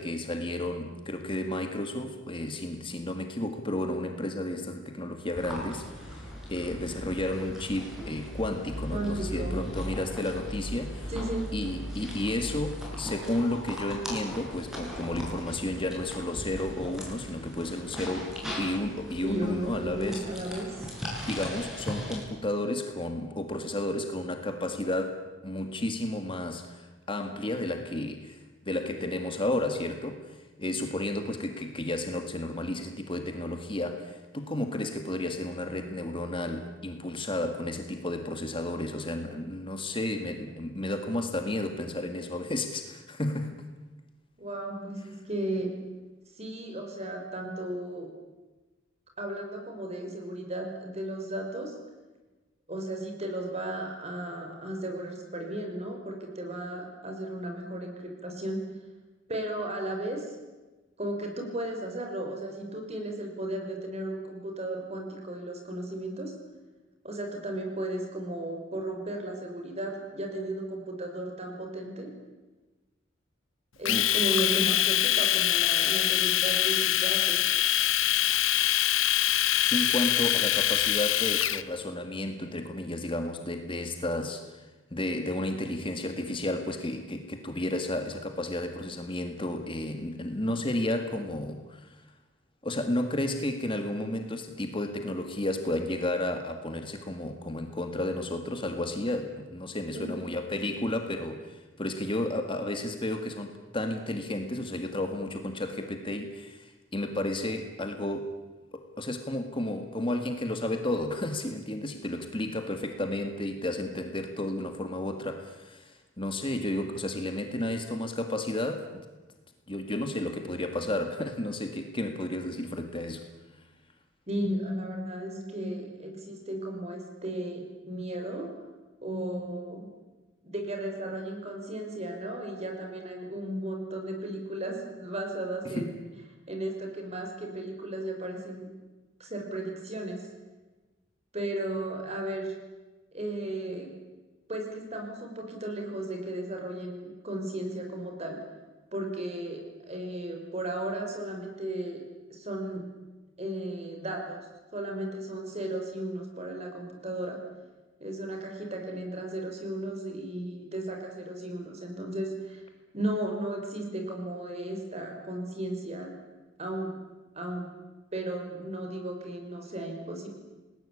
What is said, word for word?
que salieron, creo que de Microsoft, eh, si, si no me equivoco, pero bueno, una empresa de estas de tecnología grandes, eh, desarrollaron un chip eh, cuántico, ¿no? No sé si de pronto miraste la noticia. Sí, sí. Y, y, y eso, según lo que yo entiendo, pues como la información ya no es solo cero o uno, sino que puede ser un cero y un, y un uno a la vez, digamos, son computadores con, o procesadores con una capacidad muchísimo más amplia de la que, de la que tenemos ahora, ¿cierto? Eh, suponiendo pues que, que, que ya se, se normalice ese tipo de tecnología, ¿tú cómo crees que podría ser una red neuronal impulsada con ese tipo de procesadores? O sea, no, no sé, me, me da como hasta miedo pensar en eso a veces. Wow, pues es que sí, o sea, tanto hablando como de seguridad de los datos, o sea, sí te los va a, a asegurar súper bien, ¿no? Porque te va a hacer una mejor encriptación, pero a la vez, como que tú puedes hacerlo, o sea, si tú tienes el poder de tener un computador cuántico y los conocimientos, o sea, tú también puedes como corromper la seguridad ya teniendo un computador tan potente. Es como lo que más preocupa, como la, la seguridad de tus datos. En cuanto a la capacidad de, de razonamiento, entre comillas, digamos, de, de estas, de, de una inteligencia artificial, pues que, que, que tuviera esa, esa capacidad de procesamiento, eh, no sería como, o sea, ¿no crees que, que en algún momento este tipo de tecnologías puedan llegar a, a ponerse como, como en contra de nosotros? Algo así, eh, no sé, me suena muy a película, pero, pero es que yo a, a veces veo que son tan inteligentes, o sea, yo trabajo mucho con ChatGPT y me parece algo. O sea, es como, como, como alguien que lo sabe todo, ¿sí me entiendes? Y te lo explica perfectamente y te hace entender todo de una forma u otra. No sé, yo digo, o sea, si le meten a esto más capacidad, yo, yo no sé lo que podría pasar. No sé, ¿qué, qué me podrías decir frente a eso? Sí, la verdad es que existe como este miedo o de que desarrollen conciencia, ¿no? Y ya también hay un montón de películas basadas en, en esto que más que películas ya parecen ser predicciones. Pero, a ver, eh, pues que estamos un poquito lejos de que desarrollen conciencia como tal, porque eh, por ahora solamente son eh, datos, solamente son ceros y unos para la computadora. Es una cajita que le entran ceros y unos y te saca ceros y unos. Entonces, no, no existe como esta conciencia aún, aún, pero no digo que no sea imposible.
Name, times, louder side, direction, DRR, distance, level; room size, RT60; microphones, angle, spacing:
voice 1, 0.0-11.1 11.5-20.3 21.3-28.4 28.7-43.6 73.9-74.1 79.7-84.7 84.9-92.0 92.6-108.4 108.7-119.0 119.7-123.3 135.6-135.9, left 1 dB, 25° left, 6 dB, 1.9 m, -32 dB
sound 1, 5.4-22.2, equal, 5° right, 6.5 m, -38 dB
voice 2, 8.9-9.6 11.1-11.5 19.2-21.0 44.4-45.8 46.4-48.1 49.2-51.8 52.7-58.6 59.3-60.3 61.0-66.3 67.0-72.1 73.8-77.5 99.9-100.1 124.3-128.5 129.0-129.9 130.4-135.9 136.5-138.7 139.2-140.2 141.3-142.5 143.1-143.9 144.5-148.4 148.9-152.0 152.3-152.8 153.4-154.5 154.7-157.4 158.0-162.6 162.9-166.1 166.6-167.0 167.4-167.7 168.1-170.3, right 1 dB, 35° right, 3 dB, 5.6 m, -35 dB
Domestic sounds home sounds, 73.9-81.6, left 13 dB, 90° left, 1.1 m, -24 dB
29.0 x 20.0 x 8.6 m, 1.2 s
head